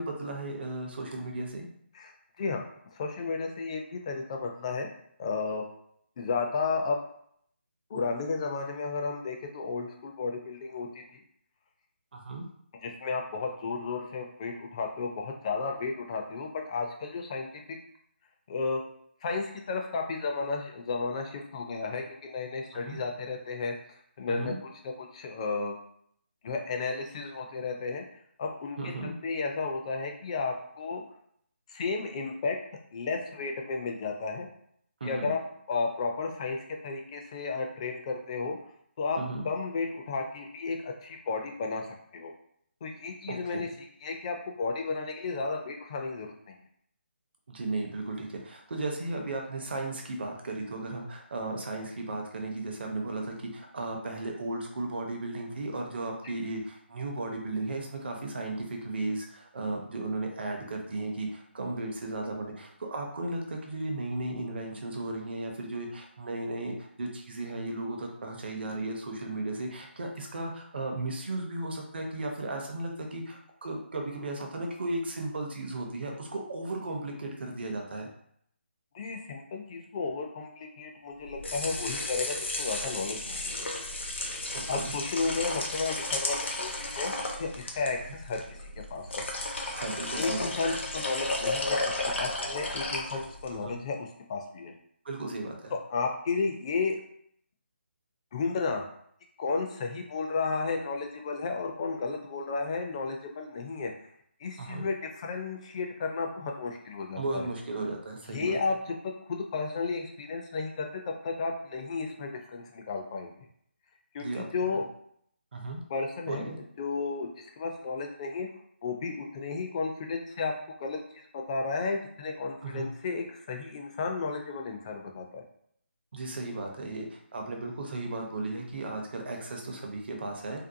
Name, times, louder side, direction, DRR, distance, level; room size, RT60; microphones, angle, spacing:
voice 1, 0.0-1.7 12.1-12.4 22.7-23.0 24.3-24.6 28.8-29.2 35.0-35.3 39.2-39.5 43.3-43.7 47.5-78.1 84.5-85.0 89.7-90.7 93.5-93.8 95.0-95.7 104.6-104.9 107.2-108.6 114.2-114.7 115.5-115.8 116.3-116.6 122.6-122.9 126.1-130.6, right 2 dB, 60° right, 2 dB, 0.6 m, -35 dB
voice 2, 2.9-4.9 5.2-5.7 6.2-7.0 7.9-11.2 12.8-17.5 18.5-18.8 19.2-23.7 24.2-24.5 24.8-25.8 26.4-28.0 28.4-31.0 31.7-32.6 32.9-34.5 35.0-35.4 35.7-38.6 39.0-39.2 39.4-41.9 42.1-42.3 42.8-43.7 44.0-46.6 78.9-83.7 84.7-89.2 90.1-94.7 95.7-97.0 98.3-98.8 99.4-103.9 104.4-107.5 108.2-113.4 114.1-114.9 115.9-117.3 117.6-118.5 118.8-120.5 120.8-125.4, left 4 dB, 30° left, 2 dB, 0.4 m, -33 dB
sound 1, 81.2-93.6, left 2 dB, 75° left, 0.6 m, -33 dB
2.6 x 2.2 x 2.6 m, 0.68 s
figure-of-eight pair, 155°, 6 cm